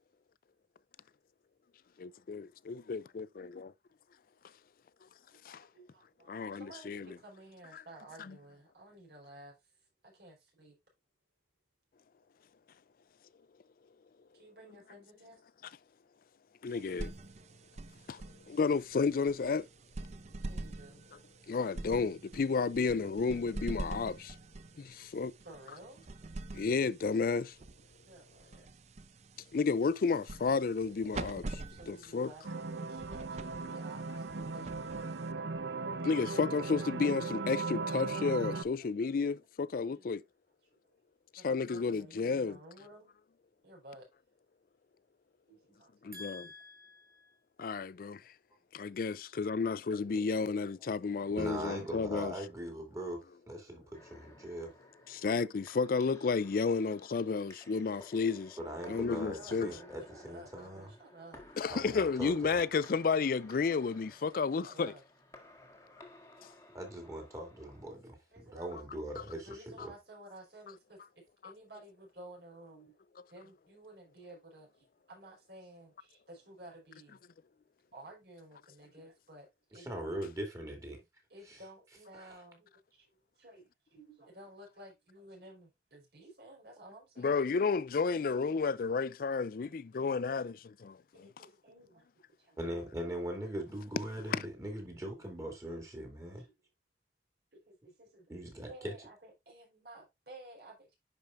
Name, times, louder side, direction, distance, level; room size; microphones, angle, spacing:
voice 1, 2.0-3.7 5.4-5.7 6.3-7.1 8.3-8.4 16.6-17.1 18.1-18.2 18.5-19.7 21.5-24.4 24.8-25.3 26.5-27.5 29.5-32.3 36.0-40.2 41.4-42.6 46.0-46.5 47.6-48.2 48.7-52.3 55.1-58.6 58.9-59.7 61.6-64.9 69.8-69.9 71.4-71.5 87.2-91.3 94.4-94.5, left 4 dB, 55° left, 0.4 m, -32 dB
voice 2, 5.3-10.8 14.3-15.4 20.5-21.0 22.6-22.8 25.4-26.0 28.1-28.7 29.8-30.2 31.6-35.2 38.8-39.2 39.9-40.1 41.4-43.1 43.6-44.1 45.5-46.2 55.1-55.3 57.6-57.7 58.7-61.4 61.7-62.1 64.6-65.0 68.3-68.8 69.3-71.0 71.4-72.9 73.3-77.2 77.9-80.3 80.9-81.0 81.3-87.5 88.2-88.4 88.9-89.0 89.4-90.0 90.3-90.4 91.1-92.1 92.4-92.6 95.1-95.2 96.4-96.5 97.5-100.9, right 1 dB, 60° right, 4.7 m, -54 dB
sound 1, 16.7-35.6, right 2 dB, 40° right, 0.5 m, -46 dB
sound 2, 32.4-38.6, right 3 dB, 85° right, 0.7 m, -38 dB
voice 3, 46.1-47.3 51.4-54.7 58.6-60.9 61.7-62.6 66.7-69.9 79.8-81.0 81.5-81.6 82.1-82.4 92.6-96.5 98.3-98.9, equal, 15° right, 2.6 m, -41 dB
sound 3, 53.9-67.9, left 1 dB, 15° left, 1.6 m, -56 dB
10.5 x 5.3 x 2.5 m
head